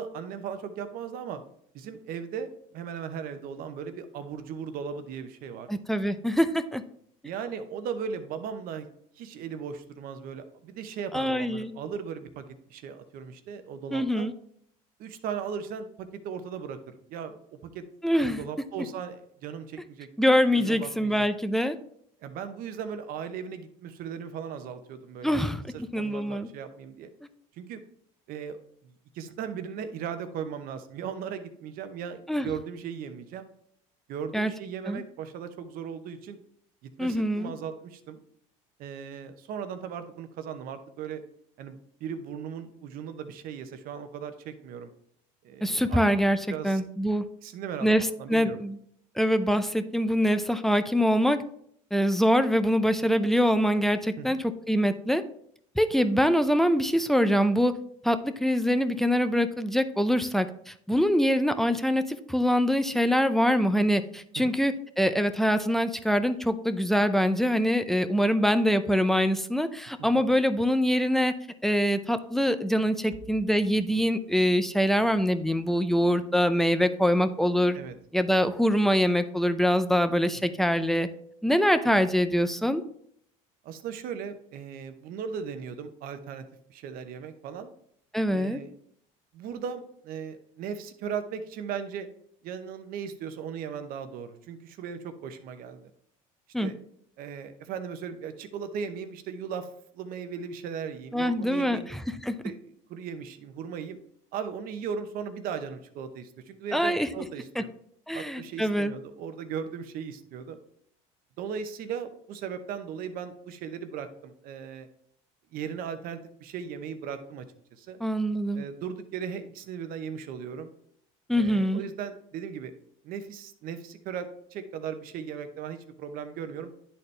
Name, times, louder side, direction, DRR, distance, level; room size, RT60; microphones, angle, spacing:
voice 1, 0.0-1.4 1.7-2.5 2.7-5.7 7.2-8.9 9.2-14.3 15.0-17.9 18.2-20.1 20.5-21.3 22.2-27.1 27.6-27.8 28.3-33.5 34.1-36.4 36.8-38.2 38.8-41.2 41.6-44.9 45.4-46.0 46.5-46.8 47.4-47.9 48.2-48.6 54.2-54.4 64.4-64.6 77.7-78.0 80.4-80.5 83.6-86.4 86.7-87.7 88.3-88.7 89.3-92.1 92.4-95.8 96.6-96.8 97.2-99.7 99.9-101.9 102.4-102.6 102.9-104.0 104.3-107.7 108.1-110.6 111.4-114.9 115.5-117.5 117.7-118.0 118.5-120.7 121.3-122.7 123.0-126.7, right 7 dB, 60° right, 9 dB, 0.8 m, -37 dB
voice 2, 5.7-6.8 11.1-11.7 13.9-14.3 18.0-18.4 20.2-21.8 25.2-25.6 25.9-26.5 32.3-32.5 34.3-34.5 34.9-35.0 37.0-37.5 45.6-47.2 47.8-48.8 49.2-51.4 51.9-55.2 55.8-57.7 58.0-71.3 71.6-77.8 78.1-81.1 81.4-82.8 88.1-88.6 96.5-96.7 101.1-102.3 106.7-107.1 107.6-107.7 108.1-108.9 118.0-118.6 121.3-121.8, equal, ahead, 10 dB, 0.5 m, -24 dB
10.5 x 4.3 x 3.3 m, 0.69 s
supercardioid pair, 95°, 16 cm